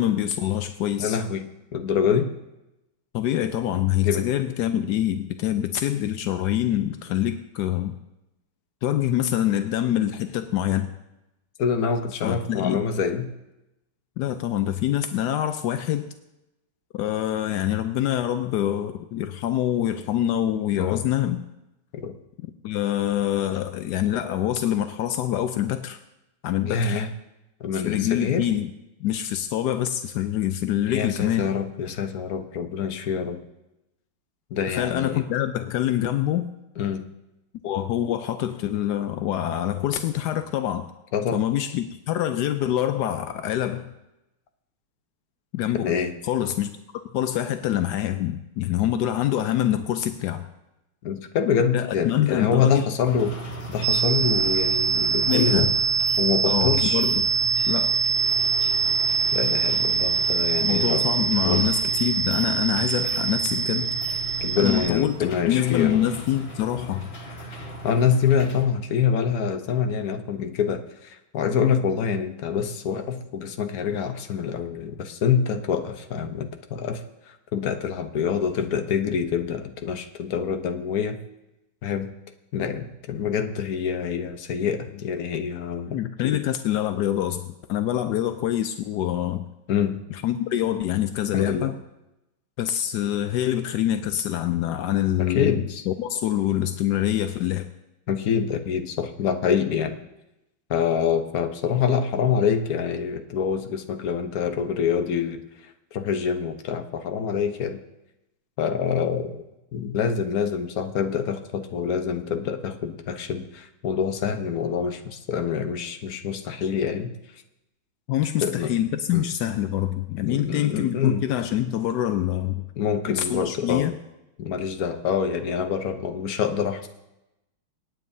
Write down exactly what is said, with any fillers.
ما بيوصلهاش يا كويس. لهوي للدرجة دي. طبيعي طبعا، ما هي جامد. السجاير بتعمل ايه؟ بتعمل بتسد الشرايين، بتخليك آه، توجه مثلا الدم لحتت معينة. تصدق إن أنا ما كنتش أعرف فهتلاقي، معلومة زي دي. لا طبعا ده في ناس، ده انا اعرف واحد آه يعني ربنا يا رب يرحمه ويرحمنا يا رب. ويعوزنا. يا رب. آه يعني لا، هو واصل لمرحلة صعبة أوي في البتر، عامل بتر ياه. في من رجلين السجاير. الاتنين، مش في الصابع بس، في الرجل, في يا الرجل ساتر يا كمان. رب، يا ساتر يا رب، ربنا يشفيه يا رب. ده تخيل أنا كنت يعني. قاعد بتكلم جنبه امم. وهو حاطط ال... وعلى كرسي متحرك طبعا، اه فما طبعا. بيش بيتحرك غير بالأربع علب ده جنبه ايه؟ خالص، مش بيتحرك خالص في أي حتة اللي معاهم، يعني هم دول عنده أهم من الكرسي بتاعه. انت فاكر بجد؟ ده يعني أتمنى يعني هو ده لدرجة حصل له. ده حصل له يعني كل ده منها. وما اه بطلش. برضه لا، لا اله الا الله، ده يعني الموضوع رب. صعب مع رب. ناس كتير، ده انا انا عايز الحق نفسي بجد. انا ربنا مضغوط ربنا بالنسبه يشفيه يا رب. للناس دي بصراحه. اه الناس دي بقى طبعا هتلاقيها بقى لها زمن يعني اطول من كده. وعايز اقول لك والله يعني انت بس وقف وجسمك هيرجع احسن من الاول يعني. بس انت توقف، فاهم؟ انت توقف. تبدا تلعب رياضه، تبدا تجري، تبدا تنشط الدوره الدمويه. فاهم؟ لا بجد هي هي سيئه يعني هي. خليني كاسل العب رياضه اصلا، انا بلعب رياضه كويس امم. والحمد لله رياضي يعني في كذا الحمد لله. لعبه، بس هي اللي بتخليني اكسل عن عن اكيد. التواصل والاستمراريه في اللعب. اكيد اكيد صح، ده حقيقي يعني. ف- فبصراحة لا حرام عليك يعني تبوظ جسمك لو انت راجل رياضي تروح الجيم وبتاع، فحرام عليك يعني. ف لازم لازم صح تبدأ تاخد خطوة، ولازم تبدأ تاخد أكشن. موضوع سهل، الموضوع مش مست... مش مش مستحيل يعني. هو مش تقدر. مستحيل بس مش م- سهل برضه، يعني انت م- يمكن بتقول كده م- عشان انت بره ال- ممكن الصوره برضه اه. شويه. ماليش دعوة اه يعني أنا بره، مش هقدر أحكم.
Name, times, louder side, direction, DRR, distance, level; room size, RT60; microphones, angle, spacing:
voice 1, 0.0-1.2 3.1-8.0 8.8-10.9 12.2-12.8 14.2-16.1 16.9-21.4 22.6-26.0 26.4-27.0 27.7-28.7 29.0-31.4 34.7-36.5 37.6-40.9 41.3-43.9 45.5-45.9 46.3-46.7 47.1-50.4 51.7-52.8 55.3-55.7 56.4-57.3 57.7-58.0 60.6-63.9 64.6-65.1 65.5-67.1 85.9-89.5 90.2-91.8 92.6-97.7 118.1-122.7 123.1-123.9, left 12 dB, 80° left, 8 dB, 0.9 m, -25 dB
voice 2, 1.0-2.3 3.7-4.3 11.6-13.3 20.7-21.0 21.9-22.2 26.6-27.1 27.6-28.5 30.9-33.4 34.5-35.2 36.8-37.1 41.1-41.4 45.8-46.1 51.0-55.7 56.2-57.0 59.3-61.1 61.4-61.7 64.4-66.0 67.8-81.2 81.8-82.1 82.5-86.0 86.2-86.4 89.7-90.0 91.3-91.7 95.2-95.8 98.1-100.0 100.7-107.8 108.6-109.4 109.7-117.1 118.4-118.8 119.1-119.3 120.2-121.3 122.8-123.9 124.4-126.9, left 7 dB, 60° left, 7 dB, 1.1 m, -26 dB
sound 1, 53.0-68.6, right 2 dB, 35° left, 1.3 m, -39 dB
sound 2, 53.8-64.9, right 5 dB, 90° right, 2.9 m, -23 dB
26.0 x 9.2 x 2.7 m, 0.93 s
omnidirectional pair, 2.3 m